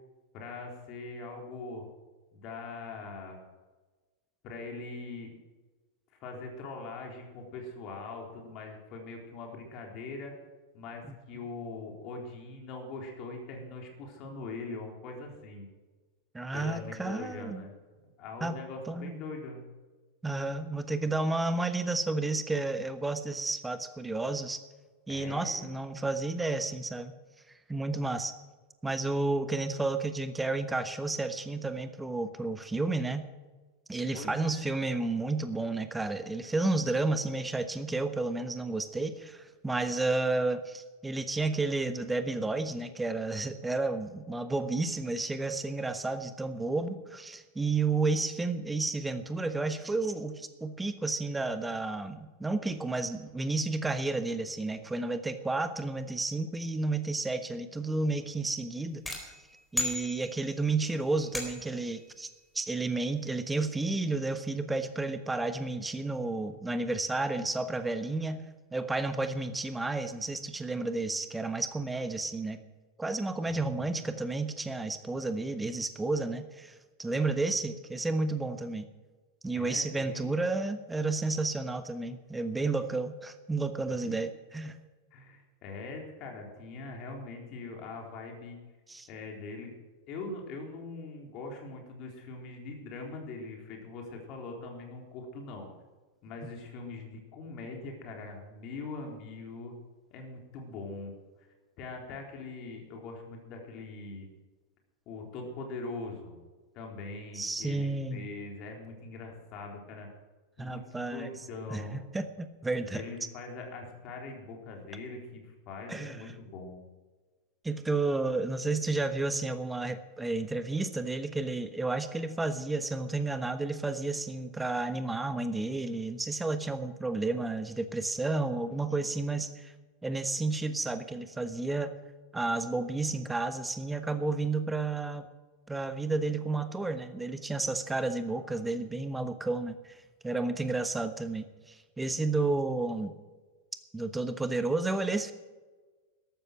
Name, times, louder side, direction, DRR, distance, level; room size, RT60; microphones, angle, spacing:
voice 1, 0.3-1.9 2.3-3.4 4.4-5.3 6.2-10.3 10.7-15.7 16.5-17.7 18.2-19.7 25.1-25.7 34.1-34.7 73.5-74.0 79.5-80.4 83.9-84.2 85.1-88.6 89.1-89.7 90.1-95.7 96.2-99.8 100.1-101.1 101.8-104.3 105.1-106.3 106.7-110.1 110.6-112.0 112.9-116.8, left 3 dB, 40° left, 1 dB, 3.9 m, -42 dB
voice 2, 16.3-17.6 18.4-18.6 18.9-19.2 20.2-24.6 25.1-27.1 27.7-28.3 28.8-33.2 33.9-59.3 59.7-62.3 62.5-68.4 68.7-72.6 73.0-78.9 79.4-84.7 88.9-89.1 107.3-108.3 110.6-111.3 111.7-113.0 115.9-116.3 117.6-129.7 130.0-131.9 132.3-135.3 135.7-140.0 140.2-143.1 143.9-145.3, right 3 dB, 10° right, 10 dB, 1.2 m, -31 dB
sound 1, 59.1-60.7 61.3-61.9, left 2 dB, 10° left, 3.9 m, -35 dB
14.0 x 12.5 x 6.3 m, 1.3 s
figure-of-eight pair, 90°, 0 cm